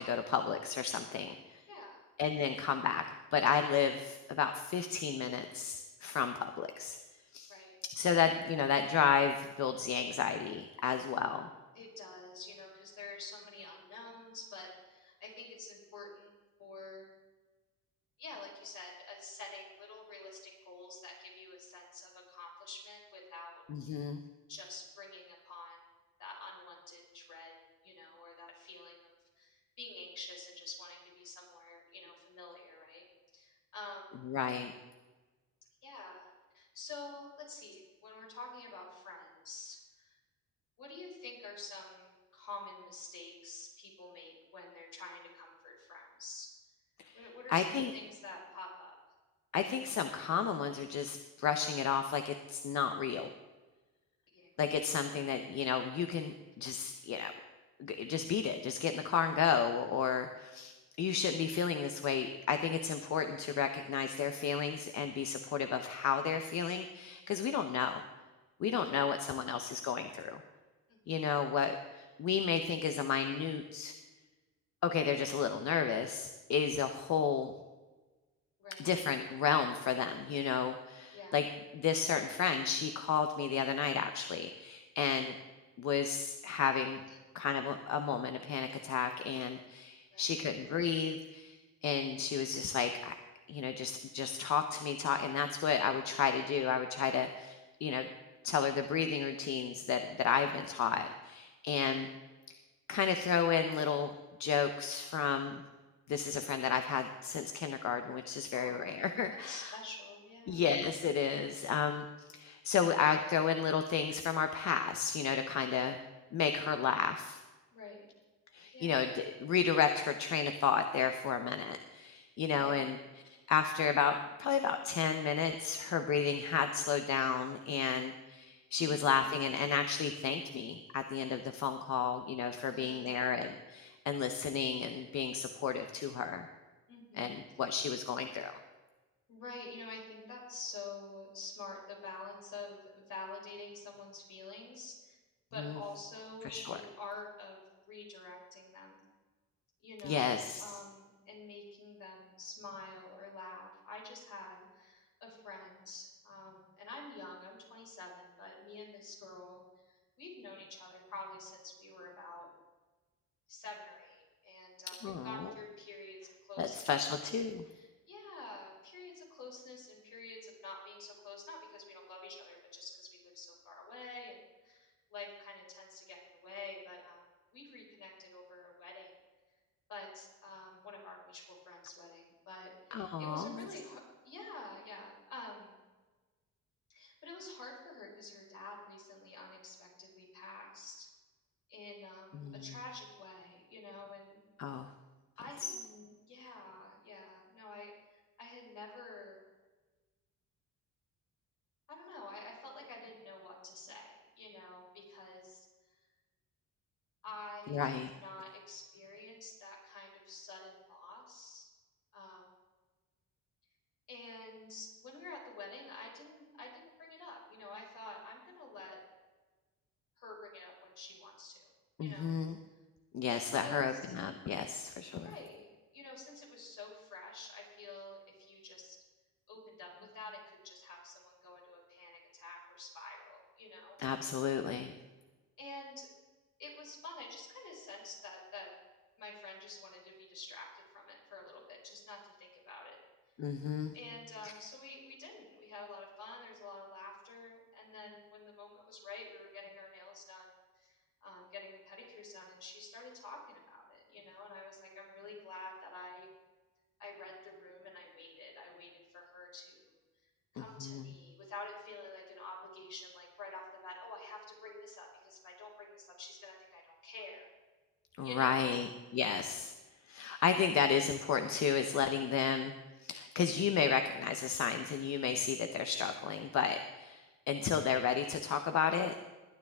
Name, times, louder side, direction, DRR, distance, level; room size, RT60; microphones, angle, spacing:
voice 1, 0.0-1.7 2.2-3.0 3.3-7.0 7.3-7.5 8.0-11.5 23.7-24.2 34.3-34.7 47.0-47.2 47.5-47.9 49.5-53.3 54.6-57.3 57.8-60.7 61.0-68.0 68.6-70.4 71.1-73.9 74.8-77.5 78.8-81.4 81.7-85.3 85.8-87.0 87.3-91.6 91.8-93.1 93.5-98.1 98.4-102.1 102.9-104.1 104.4-105.6 106.1-109.8 110.5-116.0 116.3-117.4 118.5-123.0 123.3-136.5 137.2-138.5 145.6-145.8 146.4-146.8 150.0-150.6 165.0-165.3 166.6-167.6 182.9-183.7 192.3-192.6 194.6-194.9 195.6-195.7 207.7-208.1 222.0-222.6 223.1-225.3 234.0-234.9 243.4-243.9 244.4-244.5 260.9-261.0 268.2-269.7 270.1-272.7 273.0-279.1, left 8 dB, 65° left, 8 dB, 0.8 m, -32 dB
voice 2, 1.7-2.1 7.5-7.8 11.8-16.3 16.6-17.1 18.2-23.6 24.5-25.9 26.2-27.5 27.8-33.1 33.3-34.1 35.8-40.2 40.8-46.5 47.1-48.9 54.3-54.5 70.9-71.0 78.6-78.9 81.1-81.4 90.1-90.4 108.5-109.0 109.5-110.6 117.7-118.1 118.7-119.1 122.5-122.9 132.7-133.1 136.9-137.7 139.3-145.2 145.5-147.6 147.9-149.1 149.8-162.5 163.5-167.2 167.7-174.4 174.6-177.2 177.5-179.1 179.9-185.8 186.9-191.1 191.7-194.4 195.4-197.9 198.4-199.5 201.9-205.6 207.2-211.7 212.1-212.5 214.1-219.0 220.2-221.6 222.0-222.3 223.5-224.0 225.2-225.7 225.9-229.0 229.5-234.0 234.3-234.4 235.6-236.1 236.6-238.7 239.2-243.0 243.9-250.5 250.8-256.3 257.0-259.9 260.5-267.5 268.2-268.8, left 3 dB, 80° left, -2 dB, 5.3 m, -49 dB
20.5 x 9.6 x 3.5 m, 1.2 s
cardioid pair, 90°, 30 cm